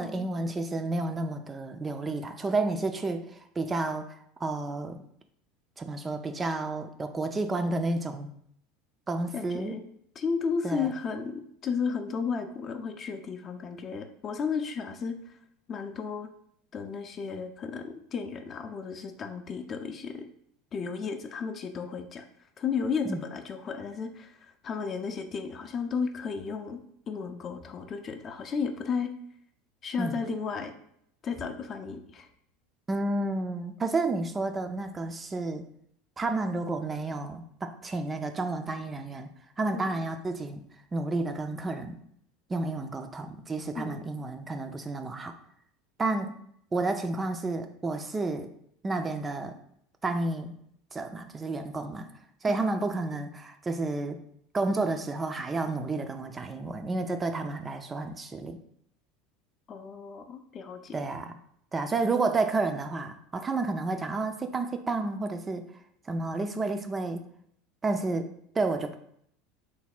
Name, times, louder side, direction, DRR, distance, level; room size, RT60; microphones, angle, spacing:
voice 1, 0.0-5.0 5.8-8.3 9.1-9.8 10.6-10.9 23.0-23.2 30.0-30.1 32.9-35.7 36.2-39.3 39.6-40.6 40.9-42.0 42.5-45.3 46.0-46.4 46.7-48.5 48.8-49.5 50.0-50.6 50.9-52.1 52.4-54.2 54.5-58.6 60.9-61.4 61.7-65.7 66.1-67.2 67.8-69.0, right 3 dB, 25° right, 7 dB, 0.3 m, -31 dB
voice 2, 9.3-9.8 10.2-15.3 15.7-16.3 16.7-20.3 20.7-22.3 22.6-26.8 27.1-29.1 29.8-30.7 31.2-32.3 39.7-39.9 43.8-44.0 52.5-52.6 59.7-61.0, left 5 dB, 40° left, 6 dB, 0.4 m, -33 dB
3.3 x 2.1 x 4.0 m, 0.69 s
hypercardioid pair, 85°, 0 cm